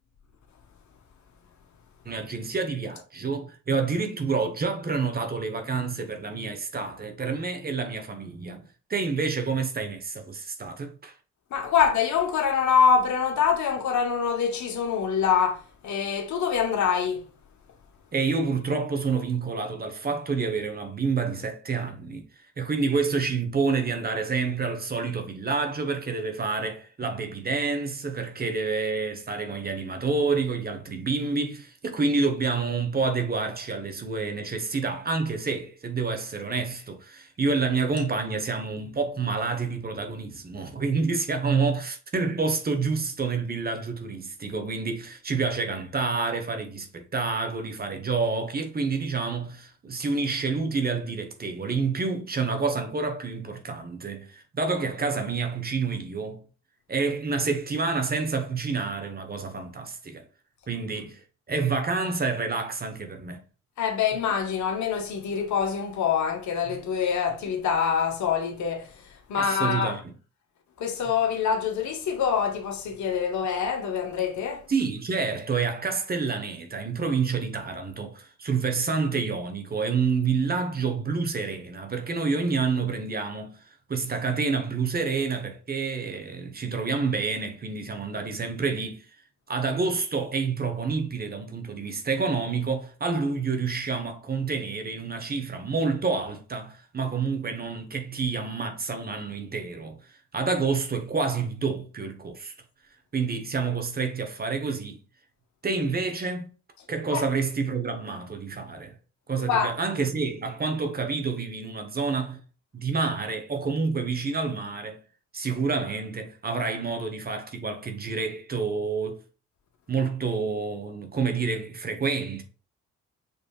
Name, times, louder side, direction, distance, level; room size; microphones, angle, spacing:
voice 1, 2.0-8.6 8.9-11.1 18.1-22.2 22.6-56.4 56.9-60.2 60.7-61.2 61.5-63.4 69.3-70.0 74.7-83.6 83.9-89.0 89.5-102.5 103.1-105.0 105.6-106.5 106.9-108.9 109.3-112.4 112.7-115.0 115.3-119.2 119.9-122.4, right 4 dB, 30° right, 1.0 m, -28 dB
voice 2, 11.5-17.2 63.8-69.0 69.3-70.0 70.8-74.6 107.1-107.2 109.3-109.7, left 7 dB, 70° left, 1.1 m, -25 dB
5.3 x 3.2 x 2.3 m
cardioid pair, 90°, 30 cm